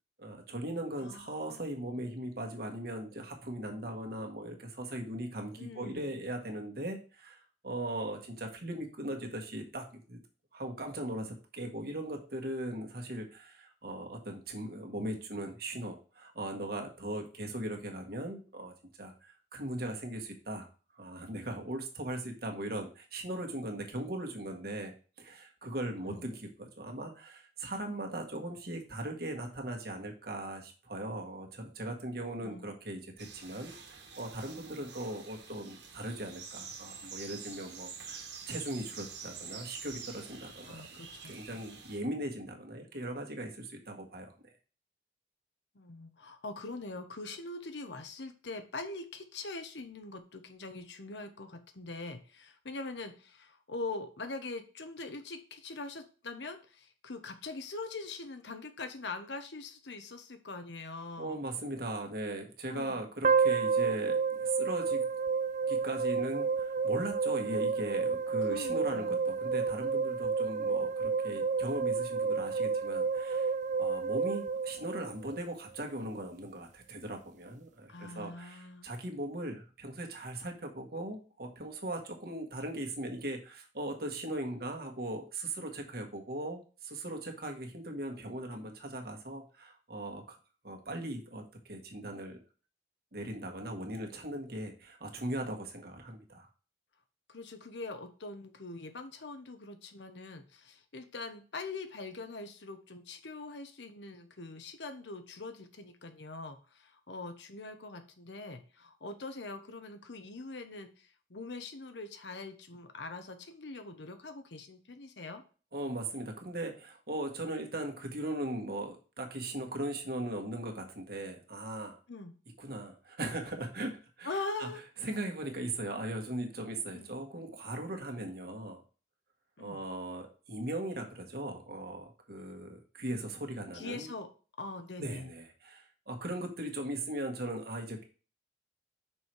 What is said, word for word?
어 졸리는 건 서서히 몸에 힘이 빠지고 아니면 이제 하품이 난다거나 뭐 이렇게 서서히 눈이 감기고 음. 이래야 되는데 어 진짜 필름이 끊어지듯이 딱 하고 깜짝 놀라서 깨고 이런 것들은 사실 어 어떤 증 몸에 주는 신호 어 '너가 더 계속 이렇게 가면 어 진짜 큰 문제가 생길 수 있다. 아 내가 올 스톱할 수 있다.' 뭐 이런 신호를 준 건데 경고를 준 건데 그걸 못 느낀 거죠. 아마 사람마다 조금씩 다르게 나타나지 않을까 싶어요. 어 저 제 같은 경우는 음. 그렇게 이제 됐지만 어 다른 분들은 또 뭐 또 다르지 않을까. 어 뭐 예를 들면 뭐 체중이 줄어든다거나 식욕이 떨어진다거나 아 그렇죠. 굉장히 예민해진다거나 이렇게 여러 가지가 있을 수 있다고 봐요. 네. 어. 아 그러네요. 그 신호들이 왔을 때 빨리 캐치할 수 있는 것도 굉장히 중요할 것 같은데 왜냐면은 어 만약에 좀 더 일찍 캐치를 하셨다면 그 갑자기 쓰러지시는 단계까지는 안 가실 수도 있었을 거 어 아니에요. 맞습니다. 네. 제가 어. 그렇게 이제 쓰러지기까지는 몰랐죠. 이게 이게 그 신호라는 그러니까요. 것도. 근데 다른 분들도 좀 뭐 그렇게 경험 있으신 분들은 아시겠지만 어 몸이 신호를 안 보내고 갑자기 오는 건 없는 것 같아요, 되돌아보면. 예 그래서 아. 자기 몸을 평소에 잘 살펴보고 어 평소와 쪼끔 다른 게 있으면 '이게 어 어떤 신호인가?' 하고 스스로 체크해 보고 스스로 체크하기가 힘들면 병원을 한번 찾아가서 어 가 어 빨리 어떻게 진단을 내린다거나 원인을 찾는 게 아 중요하다고 생각을 합니다. 그렇죠. 그게 어떤 그 예방 차원도 그렇지만은 일단 빨리 발견할수록 좀 치료할 수 있는 그 시간도 줄어들 테니깐요. 어 중요할 것 같은데 어떠세요? 그러면은 그 이후에는 몸의 신호를 잘 좀 알아서 챙기려고 노력하고 계신 편이세요? 어 맞습니다. 근데 어 저는 일단 그 뒤로는 뭐 딱히 신호 그런 신호는 없는 것 같은데 '아 음. 있구나.' 아 아. 생각해 보니까 있어요. 아 여전히 좀 있어요. 쪼끔 과로를 하면요. 음. 어 이명이라 그러죠. 어 그 귀에서 소리가 나는. 귀에서 어 네네. 네네. 어 그런 것들이 좀 있으면 저는 '아 이제'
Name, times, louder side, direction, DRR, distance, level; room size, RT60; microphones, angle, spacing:
voice 1, 0.2-10.2 10.5-18.7 19.0-20.7 20.9-40.8 41.3-44.3 61.2-65.0 65.7-73.5 73.8-90.4 90.6-92.4 93.1-96.5 115.7-122.0 122.6-124.7 125.0-128.8 129.6-134.1 135.0-138.0, right 1 dB, 60° right, 2 dB, 1.6 m, -39 dB
voice 2, 1.0-1.6 5.6-6.1 26.0-26.2 32.4-32.7 40.6-41.3 45.7-61.4 62.7-63.0 68.4-69.2 77.9-78.9 97.3-115.4 122.1-122.3 124.2-124.8 126.9-127.1 129.6-129.8 133.7-134.3 134.6-135.3, left 3 dB, 80° left, 7 dB, 1.0 m, -43 dB
sound 1, 33.2-42.0, right 6 dB, 80° right, 1.8 m, -47 dB
sound 2, 63.2-75.5, right 5 dB, 40° right, 0.4 m, -30 dB
6.1 x 4.7 x 4.6 m, 0.36 s
head